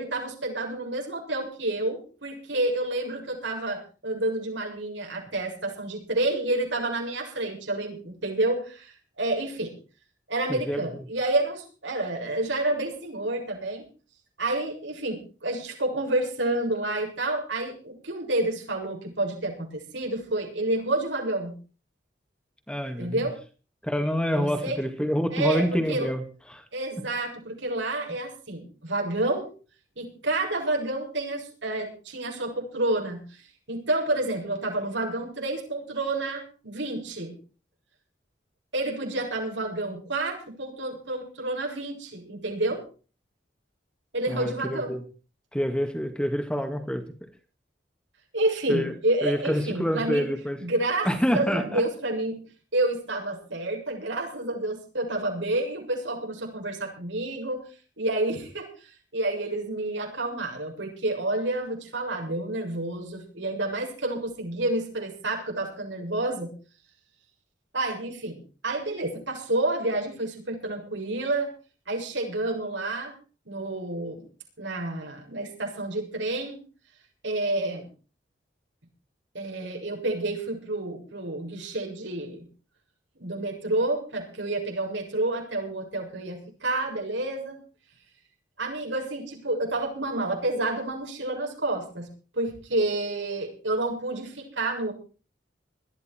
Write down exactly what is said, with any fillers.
estava hospedado no mesmo hotel que eu, porque eu lembro que eu estava andando de uma linha até a estação de trem e ele estava na minha frente, eu lembro, entendeu? É, enfim, era americano. E aí era, era, já era bem senhor também. Aí, enfim, a gente ficou conversando lá e tal. Aí o que um deles falou que pode ter acontecido foi ele errou de vagão. Ai, entendeu? O cara não errou, assim, ele foi errou outro vagão inteiro. Exato, porque lá é assim, vagão, e cada vagão tem a, é, tinha a sua poltrona. Então, por exemplo, eu estava no vagão três, poltrona vinte. Ele podia estar no vagão quatro, poltrona vinte, entendeu? Ele errou ah, de vagão. Queria ver, queria ver ele falar alguma coisa. Enfim, eu, eu ia ficar gesticulando pra ele depois. Graças a Deus, para mim, eu estava certa, graças a Deus eu estava bem, e o pessoal começou a conversar comigo, e aí, e aí eles me acalmaram, porque, olha, vou te falar, deu nervoso, e ainda mais que eu não conseguia me expressar, porque eu estava ficando nervosa. Ai, enfim, aí beleza, passou, a viagem foi super tranquila, aí chegamos lá no, na, na estação de trem, é, é, eu peguei e fui pro, pro guichê de... do metrô, porque eu ia pegar o metrô até o hotel que eu ia ficar, beleza? Amigo, assim, tipo, eu tava com uma mala pesada e uma mochila nas costas, porque eu não pude ficar no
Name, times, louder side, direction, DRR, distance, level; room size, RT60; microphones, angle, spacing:
voice 1, 0.0-9.7 10.3-13.9 14.4-21.5 23.0-23.4 24.3-24.8 25.3-26.1 26.7-29.5 30.0-37.4 38.7-42.8 44.1-45.0 48.3-50.3 50.6-52.4 52.7-57.6 58.0-66.5 67.7-71.5 71.9-73.1 73.5-74.2 74.6-76.6 77.2-77.9 79.3-82.4 83.2-87.6 88.6-92.1 92.3-94.9, right 2 dB, 85° right, 1 dB, 7.4 m, -29 dB
voice 2, 10.5-10.8 22.7-23.3 23.8-26.2 26.5-26.6 44.3-45.0 45.5-47.0 48.7-48.9 49.2-50.6 51.1-51.8, equal, 5° left, 5 dB, 2.1 m, -27 dB
20.5 x 14.0 x 4.6 m, 0.38 s
head